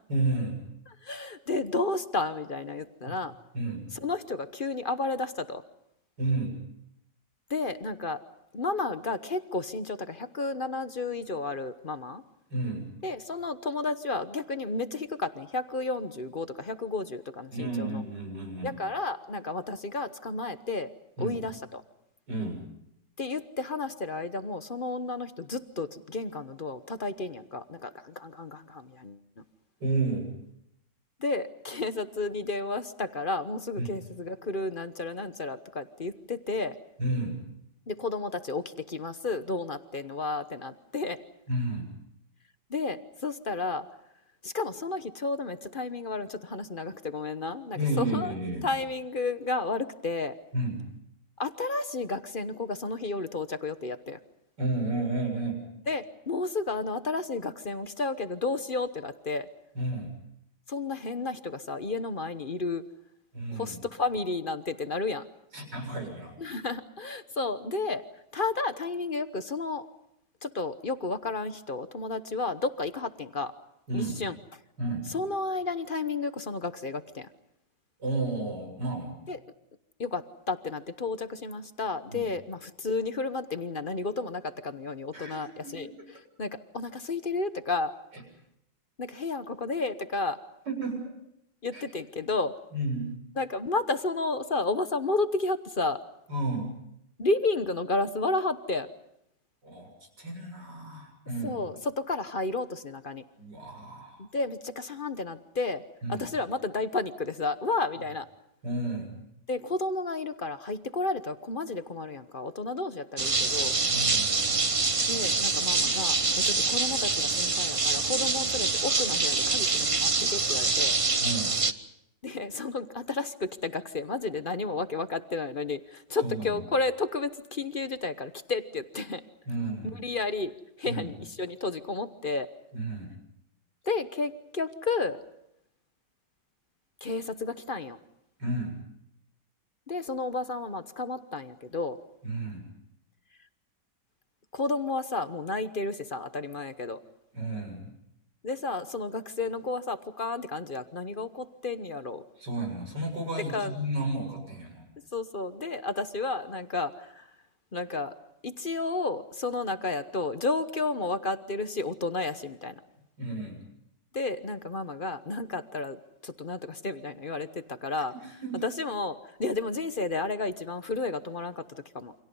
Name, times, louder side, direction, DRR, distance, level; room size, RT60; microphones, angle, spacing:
voice 1, 0.1-0.6 3.1-3.2 3.5-3.9 6.2-6.6 12.5-12.9 17.5-18.8 21.2-21.4 22.3-22.6 29.8-30.3 33.8-33.9 37.0-37.4 41.5-41.9 47.7-48.7 50.5-50.9 54.6-55.7 59.7-60.1 63.3-63.8 65.5-66.4 73.9-74.2 74.8-75.1 78.0-79.2 82.1-82.3 85.1-86.1 88.1-88.2 90.7-91.2 91.7-91.8 92.7-93.2 96.3-96.8 99.6-99.9 100.2-101.6 103.4-104.3 106.0-106.3 108.6-109.2 113.9-114.7 121.2-121.6 126.2-126.6 129.5-129.9 130.9-131.1 132.7-133.1 138.4-138.8 142.2-142.7 147.3-147.9 152.4-154.9 163.2-163.6 168.1-168.6, right 2 dB, 65° right, 3 dB, 7.8 m, -32 dB
voice 2, 1.0-3.3 4.0-5.6 7.5-8.2 8.5-12.2 13.0-18.0 18.6-20.9 21.2-21.8 23.2-29.2 31.2-36.8 37.9-41.2 42.7-43.9 44.4-48.3 48.6-50.4 51.4-54.2 55.9-59.5 60.7-62.8 63.5-65.2 66.4-68.0 68.3-69.9 70.4-73.5 73.9-74.3 75.1-77.3 79.3-79.4 80.0-85.9 86.4-87.9 89.0-90.4 91.6-92.6 93.4-96.0 97.2-98.9 101.4-103.2 104.2-105.8 106.1-108.3 109.5-113.7 115.1-121.0 122.2-129.2 129.6-130.5 130.8-132.5 133.8-135.2 137.0-138.0 139.9-142.0 144.5-147.0 148.4-152.2 153.5-153.7 155.1-157.3 157.7-158.1 158.4-162.7 164.1-168.1 168.6-172.1, left 3 dB, 35° left, 11 dB, 0.9 m, -32 dB
sound 1, 113.2-121.7, right 3 dB, 30° right, 0.7 m, -25 dB
29.0 x 26.0 x 5.5 m, 0.78 s
omnidirectional pair, 2.0 m